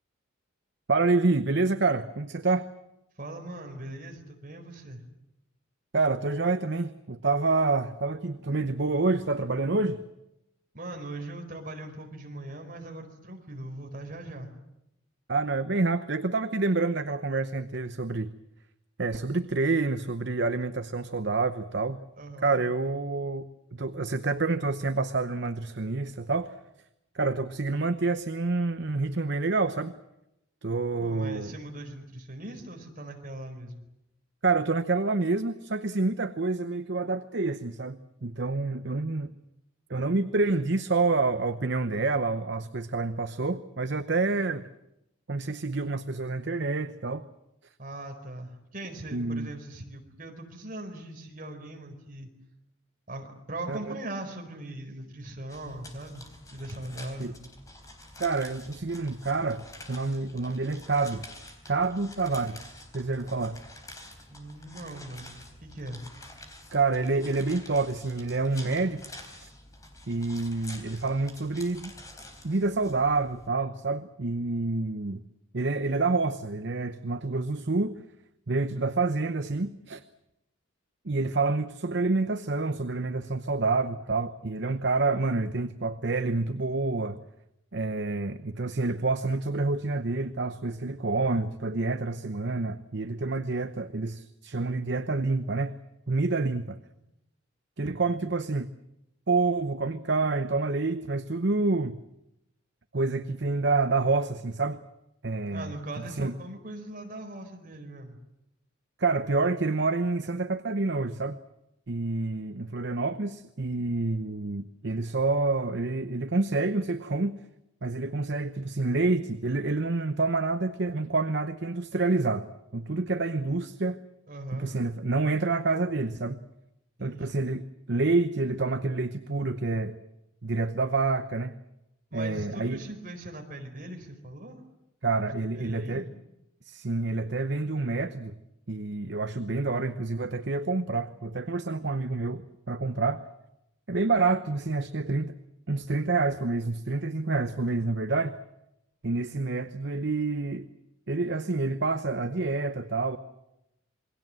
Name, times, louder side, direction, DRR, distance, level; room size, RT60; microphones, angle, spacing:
voice 1, 0.9-2.7 5.9-10.0 15.3-18.3 19.0-22.0 22.4-23.4 23.7-26.5 27.1-30.0 30.6-31.5 34.4-39.3 39.9-44.7 45.3-47.2 49.1-49.5 53.7-54.0 57.2-57.3 58.2-61.3 61.7-63.6 66.7-69.0 69.4-69.5 70.1-71.9 72.4-75.2 75.5-78.0 78.5-80.0 81.0-87.2 87.7-95.7 96.1-96.8 97.8-98.7 99.3-102.0 102.9-104.8 105.2-106.3 109.0-111.4 111.9-117.4 117.8-122.5 122.7-124.0 124.5-126.4 127.0-130.0 130.4-131.5 132.1-132.8 135.0-136.1 136.7-138.4 138.7-143.2 143.9-145.3 145.7-148.4 149.0-150.7 151.1-153.2, right 3 dB, 55° right, 11 dB, 0.8 m, -28 dB
voice 2, 3.2-5.0 10.7-14.5 22.2-22.6 31.0-33.8 47.8-52.3 53.1-56.2 56.5-57.4 63.2-63.4 64.3-66.0 96.9-97.0 105.5-108.2 124.3-124.7 127.0-127.4 132.1-134.6 135.2-136.1, right 1 dB, 40° right, 3 dB, 4.5 m, -40 dB
sound 1, 55.5-73.5, left 1 dB, 15° left, 3.8 m, -48 dB
28.0 x 22.0 x 7.7 m, 0.88 s
head